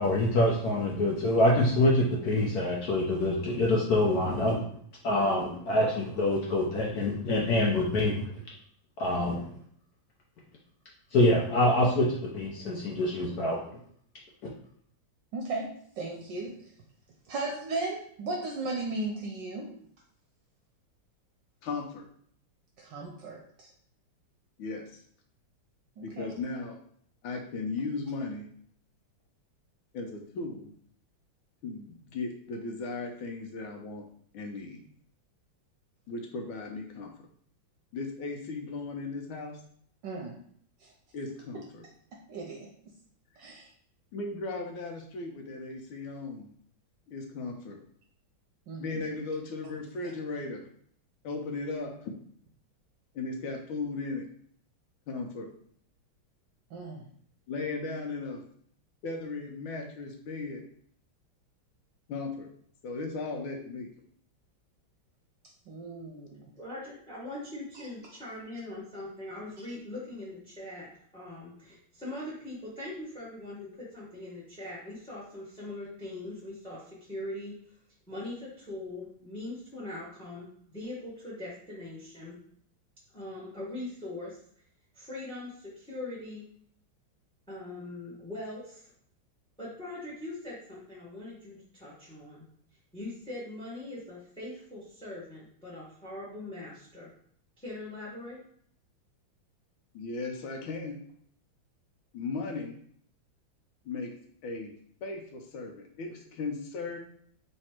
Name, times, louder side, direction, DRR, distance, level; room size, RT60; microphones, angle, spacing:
voice 1, 0.0-4.6 5.0-8.3 9.0-9.5 11.1-13.6, left 1 dB, 65° left, -2 dB, 1.0 m, -25 dB
voice 2, 15.3-15.7 16.0-16.5 17.3-19.7 22.8-23.7 26.0-26.3 40.0-40.4 40.8-40.9 42.3-42.7 43.4-43.7 48.7-49.0 56.7-57.1 65.7-66.5, right 2 dB, 70° right, 0 dB, 1.2 m, -36 dB
voice 3, 21.6-22.1 24.6-25.0 26.0-26.8 27.2-28.4 29.9-30.7 31.6-34.1 34.3-34.8 36.1-37.1 37.9-39.6 41.1-41.8 44.1-46.5 47.1-47.8 48.8-50.6 51.2-52.1 53.1-54.3 55.1-55.5 57.5-58.4 59.0-60.6 62.1-62.5 62.8-63.9 99.9-101.0 102.1-102.7 103.8-104.1 104.4-104.7 105.0-107.0, left 3 dB, 85° left, 2 dB, 1.5 m, -36 dB
voice 4, 66.6-77.8 78.1-82.4 83.1-84.4 84.9-86.4 87.5-88.9 89.6-92.5 92.9-97.1 97.6-98.4, left 2 dB, 5° left, -6 dB, 0.8 m, -41 dB
3.3 x 3.2 x 4.3 m, 0.62 s
omnidirectional pair, 2.2 m